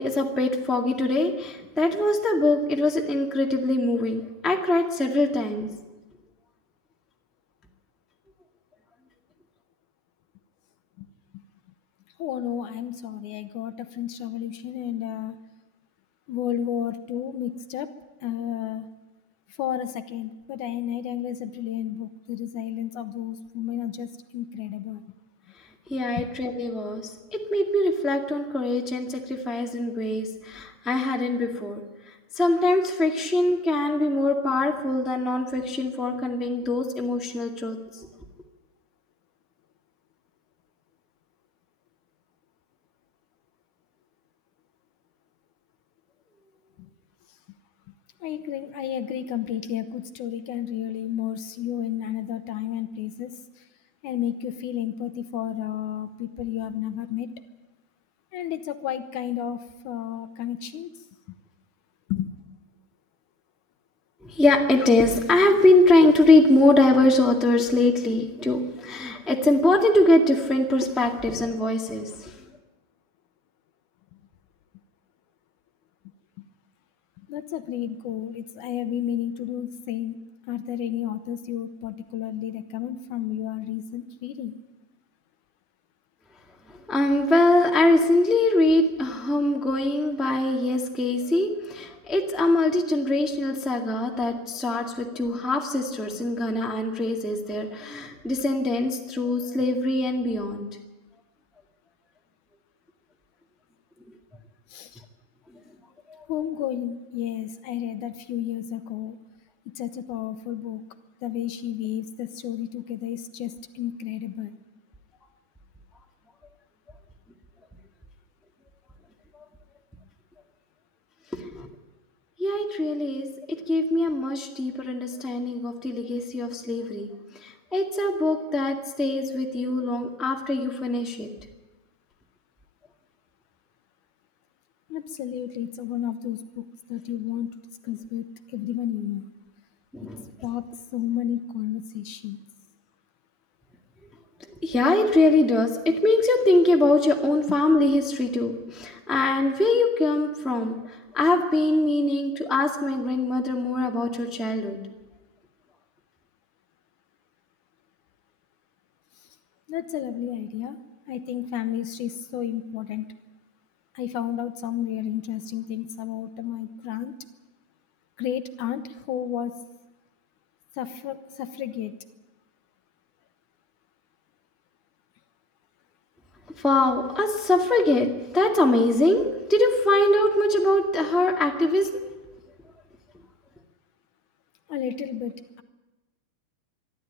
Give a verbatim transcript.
is a bit foggy today. That was the book. It was incredibly moving. I cried several times. Oh no, I'm sorry. I got a French Revolution and uh, World War Two mixed up uh, for a second. But I Nightingale is a brilliant book. The resilience of those women are just incredible. Yeah, it really was. It made me reflect on courage and sacrifice in ways I hadn't before. Sometimes fiction can be more powerful than non fiction for conveying those emotional truths. I agree, I agree completely. A good story can really immerse you in another time and places and make you feel empathy for uh, people you have never met. And it's a quite kind of uh, connections. Yeah, it is. I have been trying to read more diverse authors lately, too. It's important to get different perspectives and voices. That's a great goal. It's I have been meaning to do the same. Are there any authors you would particularly recommend from your recent reading? Um, well, I recently read Home Going by Yes Casey. It's a multi generational saga that starts with two half sisters in Ghana and traces their descendants through slavery and beyond. Homegoing, yes, I read that few years ago. It's such a powerful book. The way she weaves the story together is just incredible. Yeah, it really is. It gave me a much deeper understanding of the legacy of slavery. It's a book that stays with you long after you finish it. Absolutely, it's one of those books that you want to discuss with everyone you know. It sparks so many conversations. Yeah, it really does. It makes you think about your own family history too and where you come from. I have been meaning to ask my grandmother more about her childhood. That's a lovely idea. I think family history is so important. I found out some really interesting things about my grand great aunt who was suffra- suffragette. Wow, a suffragette. That's amazing. Did you find out much about her activism? A little bit.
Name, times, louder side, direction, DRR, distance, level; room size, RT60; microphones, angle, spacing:
voice 1, 0.0-5.7 25.9-31.8 32.3-38.1 64.2-72.3 86.7-100.7 121.3-121.7 122.4-127.1 127.4-131.3 139.9-140.2 144.6-154.8 176.6-178.1 178.3-182.0, left 2 dB, ahead, 1 dB, 0.9 m, -23 dB
voice 2, 12.2-15.4 16.3-17.9 18.2-18.9 19.5-25.2 26.2-26.3 46.8-46.9 48.2-53.7 54.0-57.3 58.3-60.9 61.3-61.4 62.1-62.4 74.1-74.2 77.3-80.2 80.5-84.5 104.7-105.0 106.3-109.2 109.8-110.8 111.2-114.5 134.9-136.6 136.9-137.5 137.8-139.3 140.4-140.6 140.9-142.4 159.2-159.3 159.7-160.8 161.1-163.1 163.9-167.2 168.2-169.5 170.8-171.9 184.7-185.6, left 11 dB, 75° left, 10 dB, 2.2 m, -31 dB
23.5 x 12.5 x 8.9 m, 1.1 s
omnidirectional pair, 3.9 m